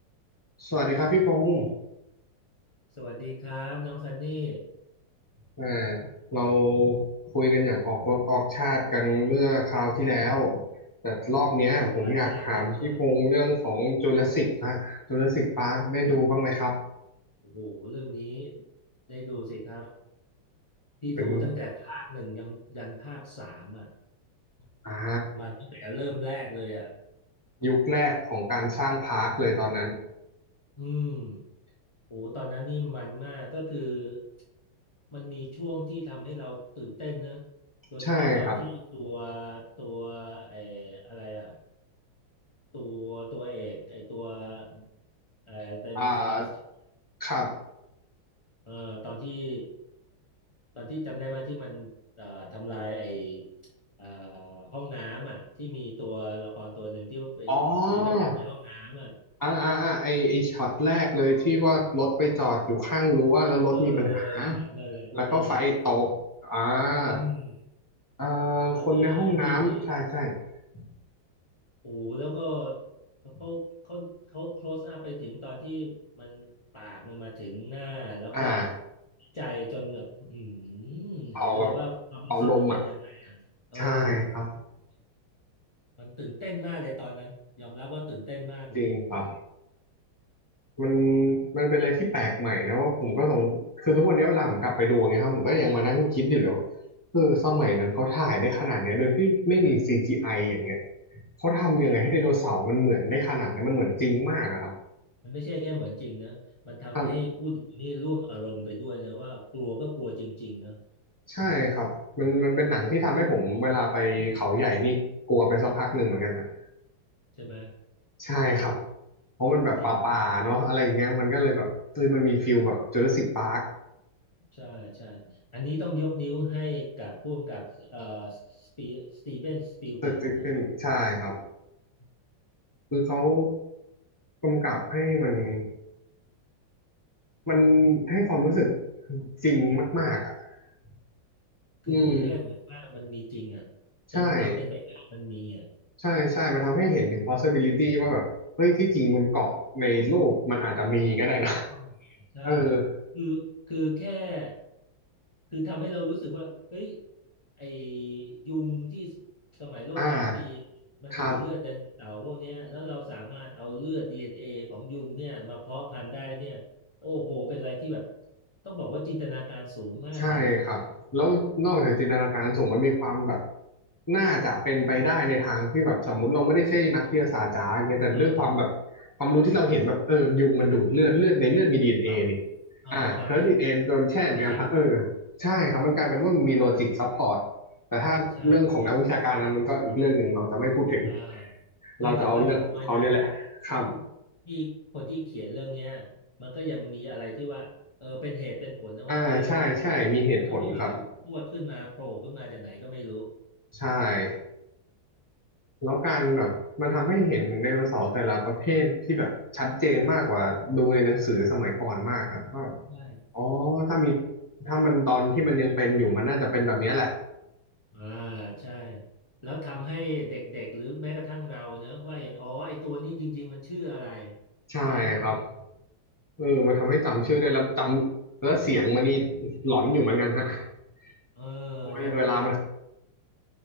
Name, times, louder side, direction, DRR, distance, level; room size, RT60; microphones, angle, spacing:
voice 1, 0.6-1.7 5.6-7.0 7.3-10.6 11.0-16.7 21.2-21.5 24.8-25.2 27.6-30.0 38.0-38.6 45.9-46.4 47.2-47.5 57.5-58.3 59.4-64.5 65.1-66.1 66.4-67.2 68.2-70.4 70.7-70.8 78.3-78.7 81.3-81.7 82.3-82.7 83.7-84.5 88.7-89.3 90.8-96.6 97.1-100.8 101.4-104.7 106.9-107.1 111.3-115.0 115.3-116.4 118.2-118.8 119.4-121.7 121.9-123.6 130.0-131.4 132.9-133.5 134.4-135.6 137.5-138.7 139.1-140.3 141.9-142.3 144.1-144.6 146.0-148.3 148.6-151.6 152.4-152.9 160.0-160.3 161.1-161.4 170.2-170.8 171.1-173.4 174.1-178.7 178.9-182.4 182.9-185.1 185.4-187.4 187.9-191.5 191.8-192.6 192.9-193.9 199.1-200.9 203.7-204.3 205.8-212.7 213.3-214.2 214.6-217.1 224.7-225.4 226.4-228.1 228.4-230.6 231.9-232.6, left 1 dB, 10° left, -2 dB, 1.3 m, -25 dB
voice 2, 2.9-4.6 11.8-13.0 17.4-18.5 19.1-19.9 21.0-23.9 25.3-27.0 30.8-31.4 32.1-34.2 35.1-37.4 37.9-41.6 42.7-44.8 45.5-46.5 48.7-49.7 50.7-51.9 52.2-53.5 54.0-59.2 63.7-65.6 66.9-67.5 68.7-69.9 71.8-72.8 73.2-78.7 79.3-83.4 83.7-84.3 86.0-88.8 101.9-102.1 105.2-110.8 117.4-117.7 119.8-120.3 124.5-130.5 141.8-143.7 144.1-145.6 151.7-151.9 152.3-152.7 153.1-154.5 155.5-157.0 157.6-159.1 159.5-160.6 161.0-166.6 167.0-168.1 168.6-170.6 178.1-178.5 182.1-182.2 182.8-183.6 184.2-184.6 188.3-188.6 188.9-189.0 191.0-191.6 192.0-193.1 194.4-196.1 196.4-197.7 198.0-199.7 200.1-203.3 212.9-213.2 217.9-219.0 219.4-224.3 224.8-225.1 231.4-232.6, left 1 dB, 30° left, -3 dB, 0.6 m, -36 dB
9.8 x 4.3 x 3.5 m, 0.85 s
omnidirectional pair, 2.4 m